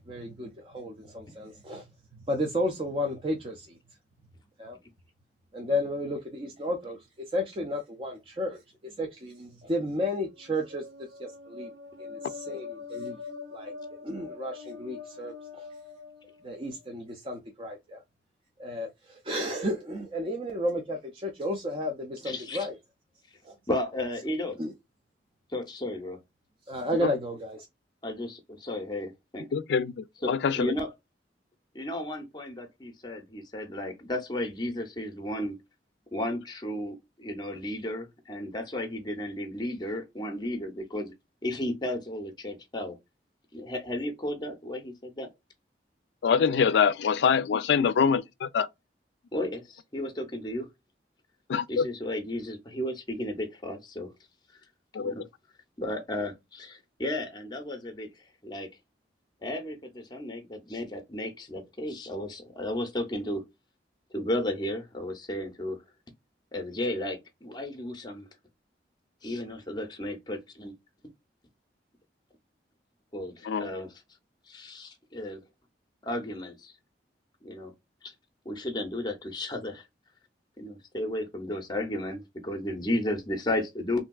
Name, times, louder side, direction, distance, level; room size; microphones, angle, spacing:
voice 1, 0.1-1.9 2.3-3.7 4.6-4.8 5.5-7.0 7.3-10.8 11.2-11.7 12.0-13.2 13.5-13.7 14.0-15.7 16.4-18.0 18.6-22.8 23.4-23.5 24.1-24.2 24.6-24.7 26.7-27.6, left 1 dB, 30° right, 0.5 m, -32 dB
sound 1, 10.2-16.9, left 5 dB, 70° right, 0.7 m, -43 dB
voice 2, 22.2-22.7 23.7-24.6 25.5-26.2 28.0-29.5 30.2-30.9 31.7-35.6 36.1-41.1 41.4-43.0 43.5-45.3 49.3-50.7 51.7-54.1 55.0-55.3 55.8-58.8 59.4-63.5 64.1-65.8 66.5-68.3 69.2-70.7 73.1-73.9 74.5-75.4 76.0-76.7 77.4-77.7 78.0-78.1 78.4-79.8 80.6-84.0, left 1 dB, 25° left, 0.6 m, -34 dB
voice 3, 29.5-30.7 46.2-48.7 51.5-51.9 54.9-55.3 73.5-73.7, left 6 dB, 75° left, 0.3 m, -25 dB
3.3 x 2.6 x 2.2 m
head